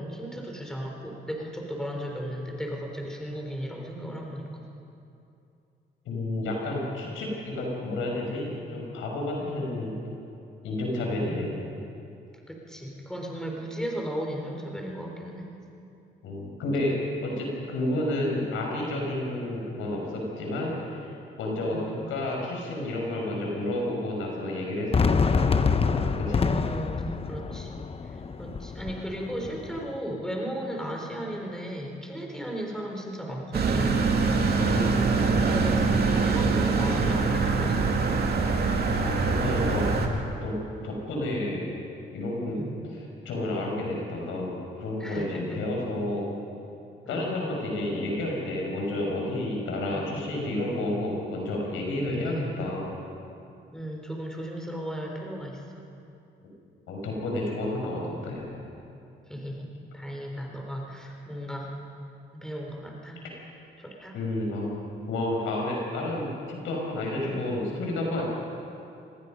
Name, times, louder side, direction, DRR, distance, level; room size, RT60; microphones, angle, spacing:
voice 1, 0.0-4.5 9.4-9.6 11.2-11.5 12.5-15.5 21.6-21.9 26.4-27.7 28.0-34.1 35.4-38.1 42.5-42.8 45.0-45.6 47.0-47.4 49.9-50.1 52.0-52.5 53.7-55.6 59.3-61.7 62.4-63.2 63.8-64.2 67.2-67.4, equal, 5° left, 0 dB, 4.3 m, -36 dB
voice 2, 6.0-9.9 10.6-11.5 16.2-16.9 17.2-20.7 21.0-26.4 34.6-35.2 38.8-39.9 40.4-40.5 40.8-41.6 42.1-42.6 43.2-46.3 47.1-52.8 56.9-58.6 64.1-64.8 65.1-68.2, left 1 dB, 90° left, -1 dB, 6.4 m, -30 dB
Fireworks, 24.9-30.0, left 5 dB, 30° left, 0.9 m, -26 dB
sound 1, 33.5-40.1, right 4 dB, 55° right, 2.6 m, -24 dB
27.0 x 20.0 x 5.5 m, 2.6 s
cardioid pair, 90°, 20 cm